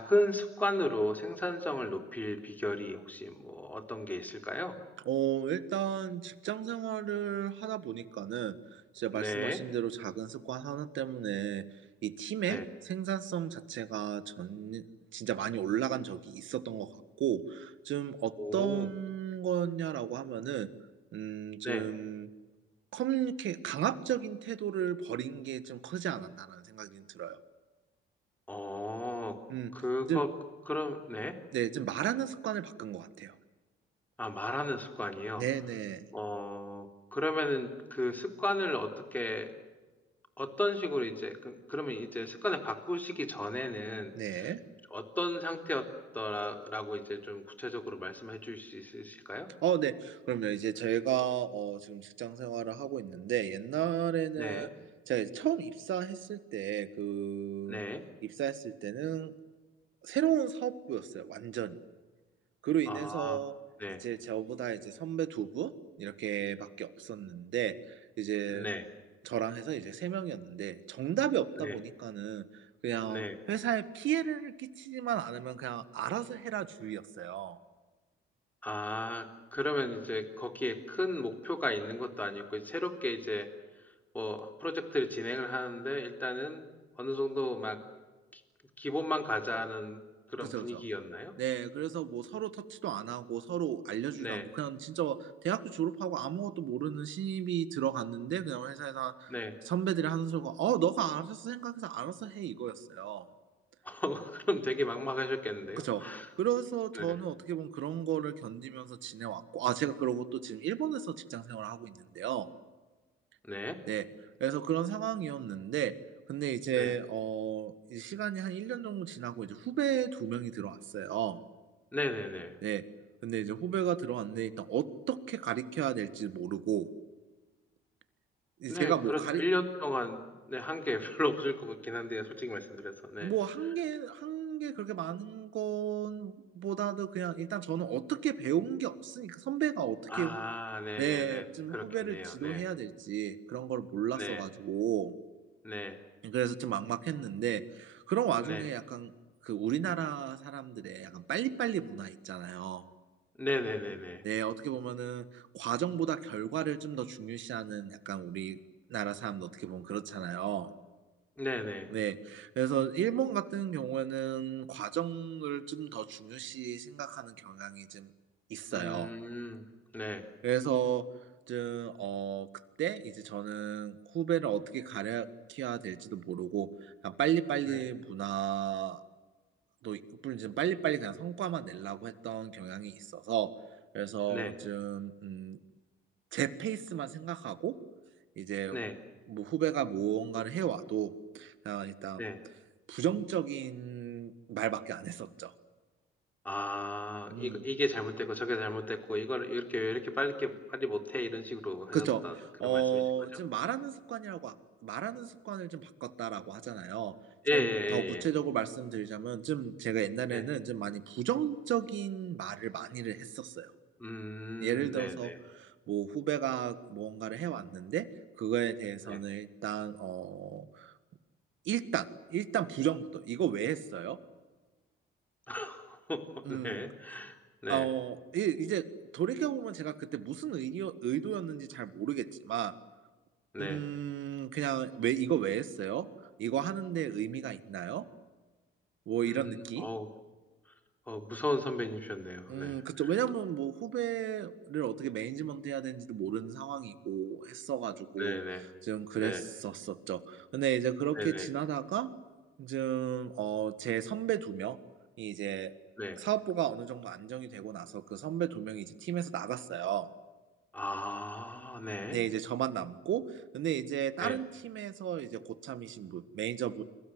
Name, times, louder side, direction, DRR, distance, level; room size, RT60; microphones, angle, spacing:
voice 1, 0.0-4.7 9.1-9.6 12.5-12.6 18.4-18.9 21.6-21.8 28.5-29.4 29.7-30.3 30.7-31.3 34.2-35.4 36.1-39.5 40.4-44.5 44.9-45.8 46.1-49.5 54.4-54.7 57.7-58.0 62.9-63.4 63.8-64.0 68.5-68.8 71.6-71.8 73.1-73.4 78.6-79.3 79.5-83.5 84.1-86.6 87.0-87.8 88.3-88.4 88.8-90.0 90.3-91.3 94.2-94.4 99.3-99.5 103.9-106.3 106.9-107.1 113.4-113.8 116.8-116.9 121.9-122.6 128.7-130.2 130.5-133.3 140.1-141.4 141.7-142.6 144.2-144.4 145.6-146.0 148.4-148.6 153.4-154.2 161.4-161.9 168.7-169.6 169.9-170.2 177.7-177.8 184.3-184.5 188.7-188.9 192.2-192.4 196.4-202.3 202.6-203.3 207.4-208.2 210.3-210.4 214.0-215.4 219.1-219.2 225.5-226.2 226.5-227.4 227.6-227.9 233.5-233.8 239.3-240.1 241.1-243.1 248.2-248.6 249.2-249.4 251.2-251.5 256.0-256.2 260.7-262.2 264.2-264.4, left 1 dB, 10° left, 5 dB, 3.8 m, -35 dB
voice 2, 5.0-11.7 12.0-14.8 15.1-16.9 17.2-20.7 21.1-22.3 22.9-27.4 29.5-29.7 30.1-30.2 31.5-33.3 35.4-36.1 44.1-44.6 49.6-54.7 55.1-57.8 58.2-59.3 60.0-61.8 62.6-63.5 64.0-65.7 66.0-68.7 69.2-77.6 90.4-90.8 91.4-99.3 99.6-103.3 105.8-106.0 106.4-112.5 113.9-114.0 114.4-115.9 116.3-121.4 122.6-122.8 123.2-126.9 128.6-129.4 133.2-140.3 141.0-145.1 146.2-149.1 149.4-152.8 154.2-158.6 158.9-160.7 161.9-168.1 168.5-169.1 170.4-171.0 171.5-172.5 172.8-179.0 179.8-183.5 183.9-185.6 186.3-187.7 188.4-188.8 189.3-192.2 192.9-195.5 197.3-197.6 201.9-204.5 204.8-207.1 207.5-213.7 214.6-218.1 218.4-220.9 221.6-224.2 226.4-226.8 227.7-228.8 229.1-232.7 233.6-236.1 236.4-238.0 239.1-239.9 242.5-248.4 248.8-252.1 252.6-254.8 255.2-255.7 256.2-260.1 262.1-266.8, right 10 dB, 75° right, 13 dB, 1.7 m, -34 dB
29.5 x 22.5 x 8.1 m, 1.2 s
cardioid pair, 90°, 20 cm